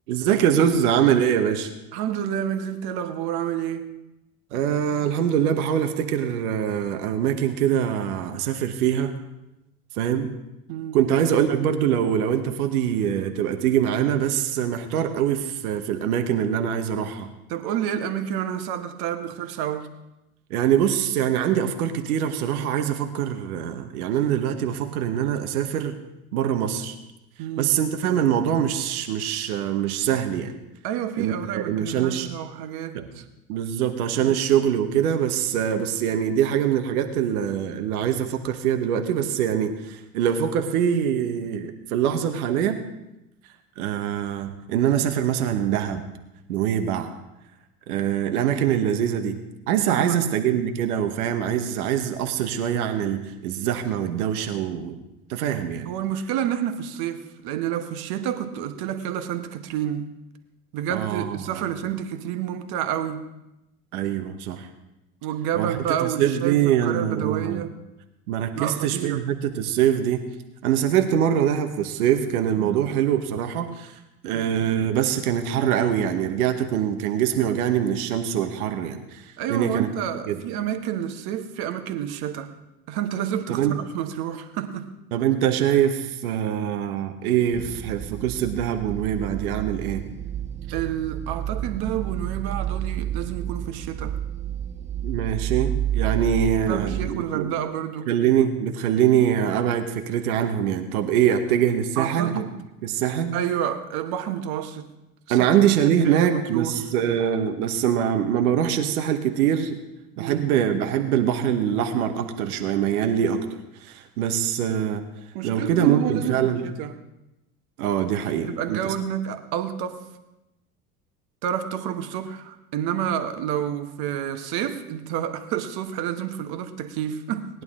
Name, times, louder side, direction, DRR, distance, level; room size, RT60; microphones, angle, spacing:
voice 1, 0.1-1.7 4.5-9.1 9.9-10.3 10.9-17.3 20.5-26.0 26.3-27.0 27.6-30.5 31.2-32.3 32.9-33.1 33.5-42.8 43.8-46.0 46.5-47.1 47.9-54.9 55.3-55.9 60.9-61.6 63.9-64.7 65.5-67.7 68.3-70.2 70.6-79.9 80.3-80.4 83.5-83.8 85.1-90.1 95.0-97.6 98.1-102.3 102.8-103.3 105.3-109.8 110.2-115.0 115.4-116.6 117.8-118.9, right 9 dB, 75° right, 6 dB, 1.1 m, -23 dB
voice 2, 1.9-3.9 10.7-11.0 17.5-19.9 27.4-27.8 30.8-33.2 34.2-34.4 49.9-50.2 55.5-60.1 60.7-63.3 65.2-67.7 68.5-69.2 74.3-74.5 79.4-82.5 82.9-84.9 90.7-94.2 96.7-98.1 102.0-102.6 103.3-104.9 105.3-105.5 105.8-106.8 110.2-110.5 115.3-116.9 118.5-120.0 121.4-127.5, right 10 dB, 55° right, 8 dB, 1.3 m, -29 dB
sound 1, 87.5-97.1, right 10 dB, 15° right, 0.4 m, -30 dB
18.0 x 10.5 x 3.6 m, 0.93 s
hypercardioid pair, 75°, 45 cm